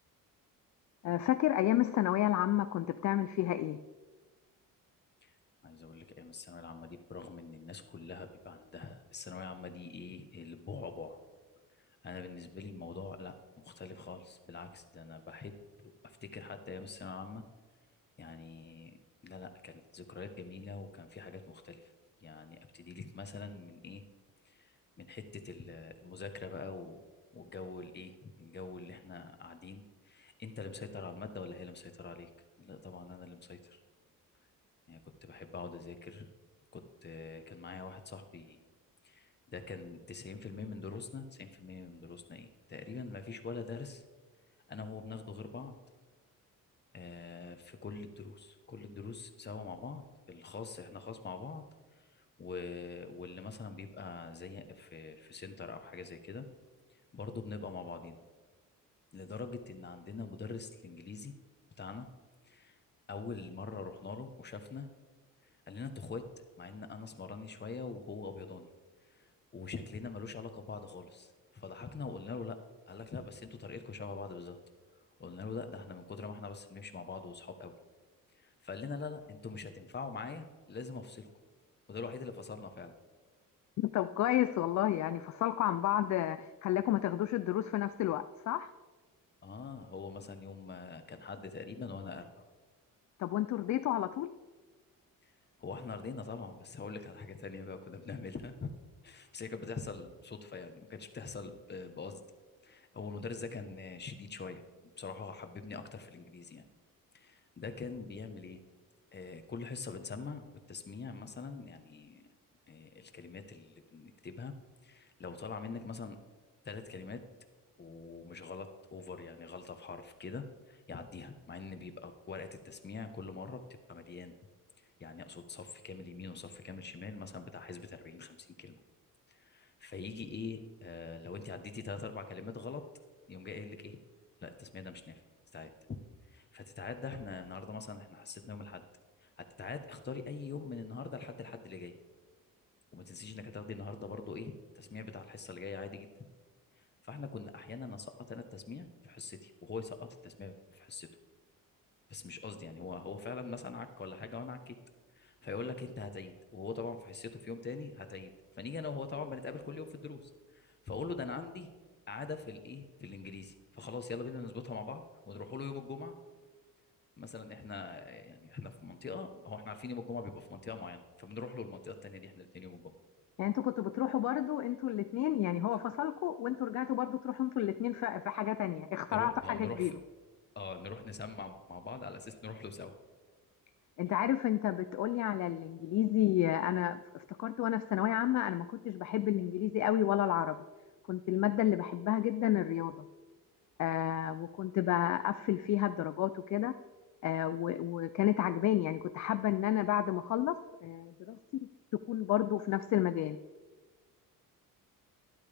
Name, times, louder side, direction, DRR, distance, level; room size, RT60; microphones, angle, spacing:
voice 1, 1.0-3.8 83.8-88.7 93.2-94.3 173.4-179.9 184.0-190.6 191.1-193.1 193.8-196.7 197.2-200.6 200.8-201.4 202.1-203.4, left 13 dB, 55° left, 11 dB, 0.4 m, -31 dB
voice 2, 5.6-11.2 12.0-15.6 15.8-17.4 18.2-19.0 19.2-21.9 22.2-24.0 24.4-27.0 27.3-32.3 32.6-33.8 34.9-36.3 36.7-38.6 39.0-44.0 44.7-45.7 46.9-51.6 51.9-56.5 56.9-58.2 59.1-61.4 61.8-62.1 62.4-62.8 63.1-64.9 65.7-66.2 66.6-68.7 69.1-72.6 72.9-74.6 75.2-77.7 78.3-81.3 81.9-82.9 89.4-92.3 95.2-95.3 95.6-98.7 99.0-102.2 102.6-104.6 105.0-106.6 107.1-108.6 109.1-112.3 112.7-114.5 114.8-116.2 116.6-117.2 117.8-123.6 123.9-124.4 124.8-128.8 129.3-132.8 133.3-134.0 134.4-135.2 135.5-136.0 136.3-138.8 139.2-141.9 142.9-146.1 146.8-151.1 152.1-154.8 155.1-161.7 162.1-166.1 167.2-172.9 179.1-180.0 180.6-183.0, left 4 dB, 30° left, 8 dB, 1.0 m, -44 dB
12.5 x 11.0 x 3.4 m, 1.3 s
cardioid pair, 105°, 35 cm